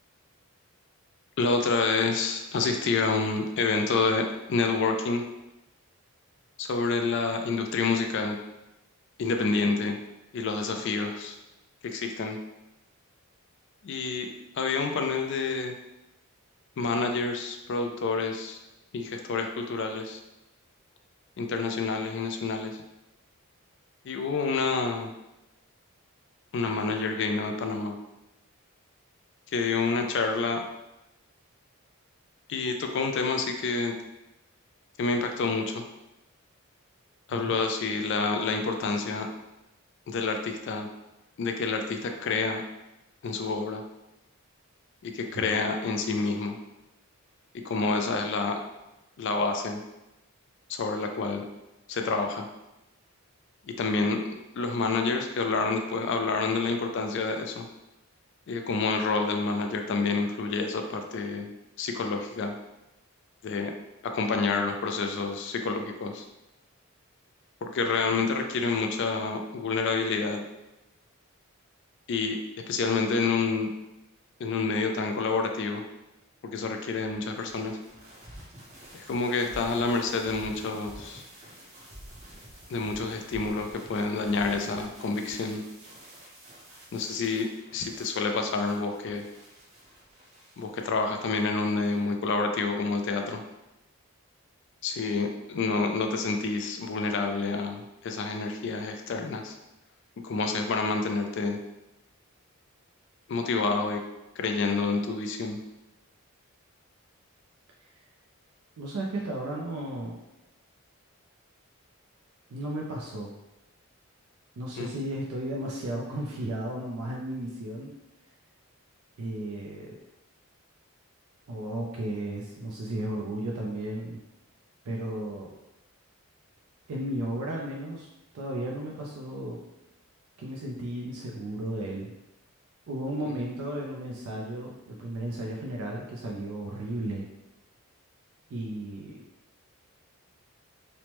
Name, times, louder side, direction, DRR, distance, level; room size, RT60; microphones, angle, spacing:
voice 1, 1.4-5.2 6.6-8.4 9.2-10.0 10.3-11.4 11.8-12.4 13.8-15.7 16.8-18.6 18.9-20.2 21.4-22.8 24.0-25.1 26.5-28.0 29.5-30.6 32.5-33.9 35.0-35.8 37.3-39.3 40.1-40.9 41.4-42.6 43.2-43.8 45.0-46.6 47.6-48.6 49.2-49.8 50.7-51.4 51.9-52.5 53.6-57.7 58.5-61.5 61.8-62.6 63.4-63.7 64.0-66.3 67.6-70.4 72.1-72.4 72.7-73.7 74.4-75.8 76.4-77.8 78.9-81.2 82.7-85.6 86.9-87.5 87.7-89.2 90.6-93.4 94.8-99.6 100.2-101.6 103.3-104.0 104.4-105.6 114.8-114.9 133.3-133.4, left 4 dB, 55° left, 4 dB, 0.3 m, -28 dB
Long Woosh Glitchy Fx, 77.2-92.3, equal, 30° right, 0.6 m, -49 dB
voice 2, 108.8-110.2 112.5-113.3 114.6-117.9 119.2-120.0 121.5-124.2 124.8-125.5 126.9-128.1 128.3-129.6 130.4-132.1 132.9-137.3 138.5-139.3, right 1 dB, 75° right, -2 dB, 0.4 m, -34 dB
3.1 x 2.0 x 2.9 m, 0.94 s
head